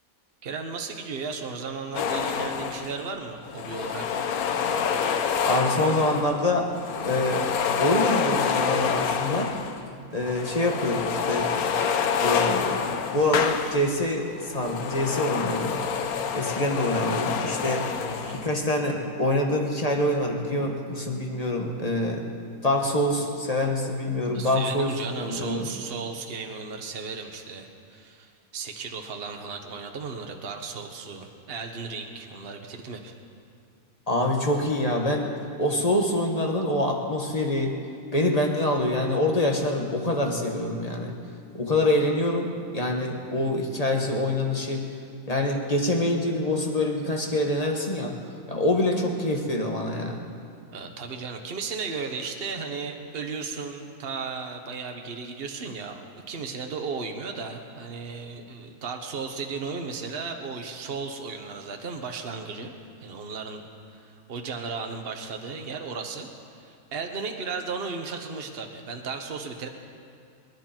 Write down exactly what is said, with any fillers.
Kerem nasıl gidiyor ya? Son zamanlarda ilgilendiğin bir şeyler var mı? Oluyor. Abi son zamanlarda e, oyun oynuyorum aslında. E, şey yapıyorum işte. E, bu arada C S sardım. C S oynuyorum. Eskiden de oynuyordum. İşte birkaç tane oynadığım hikayeli oyunlar biliyor musun bilmiyorum. E, Dark Souls sever misin bilmiyorum. Dark Souls canım. Souls, Souls game oyunları severim işte. Sekiro falan falan oynadım onları. Dark Souls'u, Elden Ring onları bitirdim hep. Abi çok iyi ya. Ben o Souls oyunlarının o atmosferi beni benden alıyor. Yani orada yaşarım. O kadar seviyorum yani. O kadar eğleniyorum. Yani o hikayesi, oynanışı. Yani geçemeyince bir boss'u böyle birkaç kere denersin ya. Ya o bile çok keyif veriyor bana ya. Ha, tabii canım. Kimisine göre de işte hani ölüyorsun ta bayağı bir geri gidiyorsun ya. Kimisine de o uymuyor da hani Dark Souls dediğin oyun mesela o Souls oyunları zaten başlangıcı. Yani onların o canra'nın başladığı yer orası. Elden Ring biraz da ona yumuşatılmış tabii. Ben Dark Souls'u bitirdim.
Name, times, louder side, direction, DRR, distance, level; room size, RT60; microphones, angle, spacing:
voice 1, 0.4-4.1 17.8-18.4 24.3-33.1 50.7-62.7 63.0-63.6 63.9-66.3 66.5-69.7, right 4 dB, 45° right, 4 dB, 1.4 m, -35 dB
sound 1, 1.9-3.1 3.4-6.4 6.7-9.8 10.2-14.1 14.4-18.6, left 6 dB, 80° left, 1.3 m, -27 dB
voice 2, 5.4-6.7 7.0-7.5 7.8-9.5 10.1-11.5 12.2-15.7 16.3-17.9 18.4-22.2 22.6-24.9 25.2-25.7 34.1-35.3 35.6-37.7 38.1-41.1 41.5-44.9 45.3-48.2 48.5-50.2, left 1 dB, 25° left, 1 dB, 1.7 m, -25 dB
27.5 x 11.5 x 4.5 m, 2.3 s
omnidirectional pair, 1.5 m